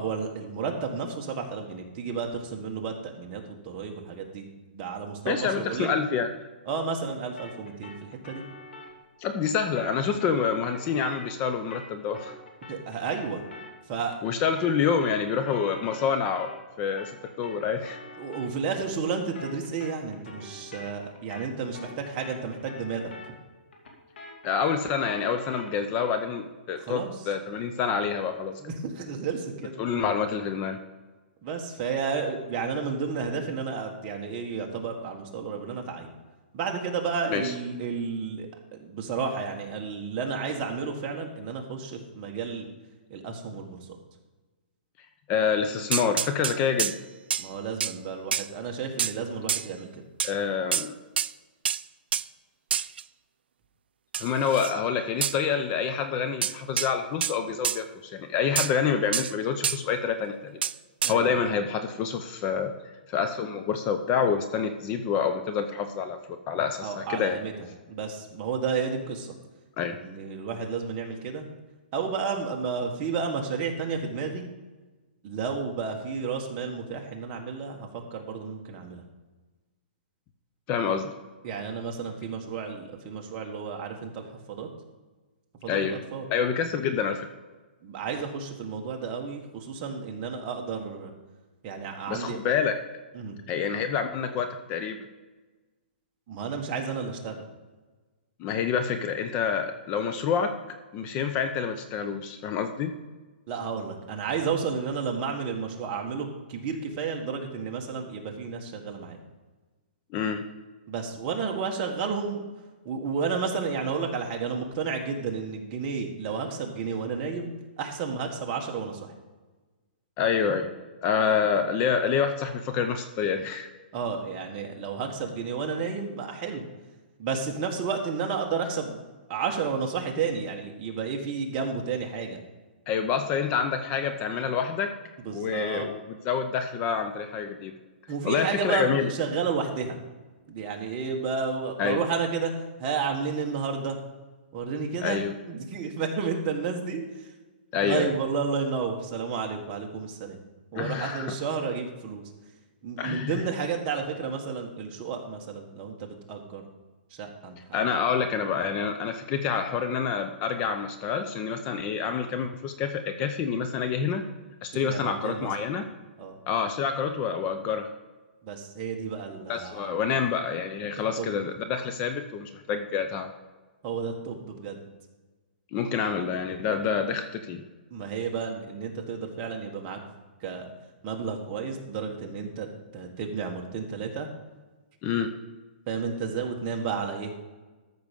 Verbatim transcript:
هو المرتب نفسه سبعة آلاف جنيه، بتيجي بقى تخصم منه بقى التأمينات والضرايب والحاجات دي، ده على مستوى ماشي، مصر تخصم كلها. ألف يعني. اه مثلا ألف ألف ومئتين في الحته دي. طب دي سهله، انا شفت مهندسين يا عم بيشتغلوا بالمرتب ده. ايوه ف واشتغلوا طول اليوم يعني، بيروحوا مصانع في ستة اكتوبر عادي. وفي الاخر شغلانه التدريس ايه يعني؟ انت مش يعني انت مش محتاج حاجه، انت محتاج دماغك. اول سنه يعني اول سنه بتجهز لها، وبعدين خلاص ثمانين سنه عليها بقى خلاص كده. خلصت كده، تقول المعلومات اللي في دماغك بس. فهي يعني انا من ضمن اهدافي ان انا يعني ايه يعتبر على المستوى القريب ان انا اتعين. بعد كده بقى ال... ال... بصراحه يعني اللي انا عايز اعمله فعلا ان انا اخش في مجال الاسهم والبورصات. آه الاستثمار فكره ذكيه جدا. ما هو لازم بقى الواحد، انا شايف ان لازم الواحد يعمل كده. آه... المهم هو هقول لك، دي الطريقه اللي اي حد غني بيحافظ بيها على فلوسه او بيزود بيها فلوس. يعني اي حد غني ما بيعملش ما بيزودش فلوسه باي طريقه ثانيه تقريبا. هو دايما هيبقى حاطط فلوسه في في اسهم وبورصه وبتاع، ويستني تزيد او تفضل تحافظ على فلوس على اساسها كده يعني. بس ما هو ده هي دي القصه. ايوه يعني الواحد لازم يعمل كده. او بقى ما في بقى مشاريع تانية في دماغي، لو بقى في راس مال متاح ان انا اعملها هفكر برضه ممكن اعملها. فاهم قصدي؟ يعني انا مثلا في مشروع في مشروع اللي هو عارف انت الحفاضات. حفاضات ايوه الاطفال. ايوه بيكسب جدا على فكره. عايز اخش في الموضوع ده قوي، خصوصا ان انا اقدر يعني بس خد بالك يعني هيبلع منك وقتك تقريبا. ما انا مش عايز انا اللي اشتغل. ما هي دي بقى فكره، انت لو مشروعك مش هينفع انت اللي ما تشتغلوش. فاهم قصدي؟ لا هقول لك، انا عايز اوصل ان انا لما اعمل المشروع اعمله كبير كفايه لدرجه ان مثلا يبقى في ناس شغاله معايا. امم بس وانا واشغلهم و- وانا مثلا يعني اقول لك على حاجه، انا مقتنع جدا ان الجنيه لو هكسب جنيه وانا نايم احسن ما هكسب عشرة وانا صاحي. ايوه ايوه آه ليه ليه واحد صاحبي فكر نفس الطريقه دي. اه يعني لو هكسب جنيه وانا نايم بقى حلو، بس في نفس الوقت ان انا اقدر اكسب عشرة وانا صاحي تاني، يعني يبقى ايه في جنبه تاني حاجه. ايوه بقى اصلا انت عندك حاجه بتعملها لوحدك بالظبط، وبتزود دخل بقى عن طريق حاجه جديده. وفي والله حاجه فكره بقى جميله. شغاله لوحدها، يعني ايه بقى ايوه بروح انا كده ها عاملين إيه النهارده وريني كده. ايوه فاهم انت الناس دي؟ ايوه طيب والله الله ينور، السلام عليكم. وعليكم السلام. واروح اخر الشهر اجيب فلوس. من ضمن الحاجات دي على فكره مثلا الشقق، مثلا لو انت بتأجر شقه عند حد. انا اقول لك انا بقى يعني انا فكرتي على الحوار ان انا ارجع ما اشتغلش، اني مثلا ايه اعمل كام فلوس كافي كافي اني مثلا اجي هنا اشتري مثلا تعمل عقارات بيت مثلا. معينه. اه اه اشتري عقارات و- واجرها بس هي دي بقى ال- بس و- وانام بقى. يعني خلاص التوب. كده ده دخل ثابت ومش محتاج تعب. هو ده التوب بجد. ممكن اعمل ده يعني، ده ده ده خطتي. ما هي بقى ان انت تقدر فعلا يبقى معاك مبلغ كويس لدرجه ان انت ت- تبني عمارتين ثلاثه. امم فاهم انت ازاي؟ وتنام بقى على ايه؟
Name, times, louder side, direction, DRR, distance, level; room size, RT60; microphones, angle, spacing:
voice 1, 0.0-4.5 4.7-5.9 6.7-8.4 12.7-13.5 13.9-14.2 18.2-23.1 26.8-27.1 28.6-29.7 31.4-36.1 36.5-38.5 38.8-42.7 43.1-43.8 47.4-50.0 61.0-61.3 66.8-67.5 67.9-69.3 70.0-71.4 71.9-74.4 75.2-79.0 80.9-81.0 81.4-84.7 85.6-86.2 87.8-91.1 91.6-92.4 93.1-93.4 96.3-97.4 103.5-109.2 110.9-112.4 112.8-117.5 117.8-119.1 123.9-126.6 127.2-129.0 129.3-132.4 135.2-135.9 138.1-140.0 140.5-142.5 142.8-144.0 144.5-145.2 145.5-147.0 147.8-150.4 150.7-152.2 152.8-156.7 157.2-157.9 164.7-165.5 166.2-166.4 168.4-170.3 171.2-171.3 173.8-174.8 177.9-180.0 180.4-180.7 181.0-182.7 182.9-184.3 185.9-187.3, right 5 dB, 30° right, 2 dB, 1.6 m, -31 dB
voice 2, 5.2-6.3 9.2-12.3 14.2-16.5 16.8-17.1 17.4-18.0 24.4-28.6 29.8-30.8 37.3-37.5 45.3-46.9 50.2-50.9 54.2-60.6 61.1-67.4 69.8-70.0 80.7-81.1 85.7-86.0 86.3-87.3 92.1-92.8 93.5-95.0 98.4-100.6 100.9-102.9 110.1-110.4 120.2-120.7 121.0-123.7 132.9-134.9 135.3-137.7 138.2-139.1 141.8-142.0 145.0-145.3 147.7-148.1 150.7-151.3 153.0-153.4 157.7-164.2 164.6-165.8 166.5-167.9 169.5-173.3 175.7-177.6 185.0-185.4, left 7 dB, 25° left, 8 dB, 0.7 m, -27 dB
sound 1, 7.4-16.7 17.0-26.3, left 2 dB, 80° left, 2.6 m, -46 dB
sound 2, 45.9-47.0 47.3-47.5 47.8-47.9 48.3-48.5 49.0-49.1 49.5-49.7 50.2-50.3 50.7-50.9 51.2-51.3 51.6-51.8 52.1-52.2 52.7-53.0 54.1-54.8 55.2-55.4 56.4-56.9 57.2-57.4 57.6-57.8 58.6-58.7 59.1-59.3 59.6-59.8 60.6-60.7 61.0-61.1, right 8 dB, 80° right, 0.4 m, -27 dB
13.5 x 6.2 x 5.3 m, 1.2 s
hypercardioid pair, 155°, 6 cm